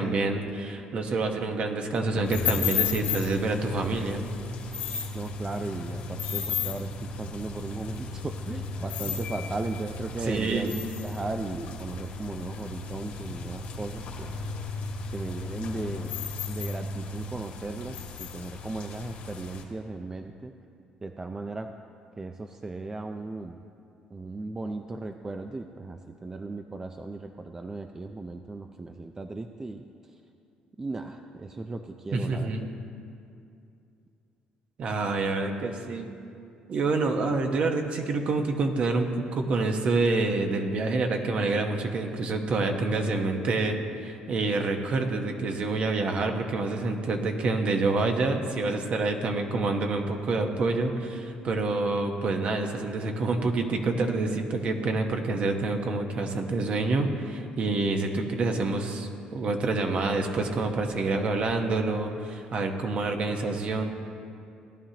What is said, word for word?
También no solo va a ser un gran descanso, sino que también necesitas ver a tu familia. No, claro, y aparte porque ahora estoy pasando por un momento bastante fatal, entonces creo que sí. Debería viajar y conocer como nuevos horizontes y nuevas cosas que, que me llenen de, de gratitud conocerlas y tener como esas experiencias en mente, de tal manera que eso sea un, un bonito recuerdo y pues así tenerlo en mi corazón y recordarlo en aquellos momentos en los que me sienta triste y, y nada, eso es lo que quiero, la verdad. Ay, la verdad que sí. Y bueno, a ver, yo la verdad que sí quiero como que continuar un poco con esto de, del viaje, la verdad que me alegra mucho que incluso todavía tengas en mente y recuerdes de que sí voy a viajar porque me hace sentir de que donde yo vaya, sí vas a estar ahí también como dándome un poco de apoyo, pero pues nada, ya está haciéndose como un poquitico tardecito, qué pena porque en serio tengo como que bastante sueño y si tú quieres hacemos otra llamada después como para seguir hablándolo, a ver cómo la organización.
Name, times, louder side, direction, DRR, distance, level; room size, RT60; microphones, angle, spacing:
voice 1, 0.0-4.2 9.0-9.1 10.2-10.7 32.1-32.6 34.8-36.1 36.7-63.8, right 3 dB, 50° right, 4 dB, 1.2 m, -27 dB
sound 1, 2.2-19.6, left 5 dB, 65° left, 1.7 m, -34 dB
voice 2, 5.1-14.3 15.1-16.2 16.5-20.5 21.0-21.7 22.2-23.6 24.1-29.8 30.8-32.5, right 2 dB, 20° right, 6 dB, 0.4 m, -36 dB
18.0 x 11.0 x 2.9 m, 2.6 s
cardioid pair, 110°, 3 cm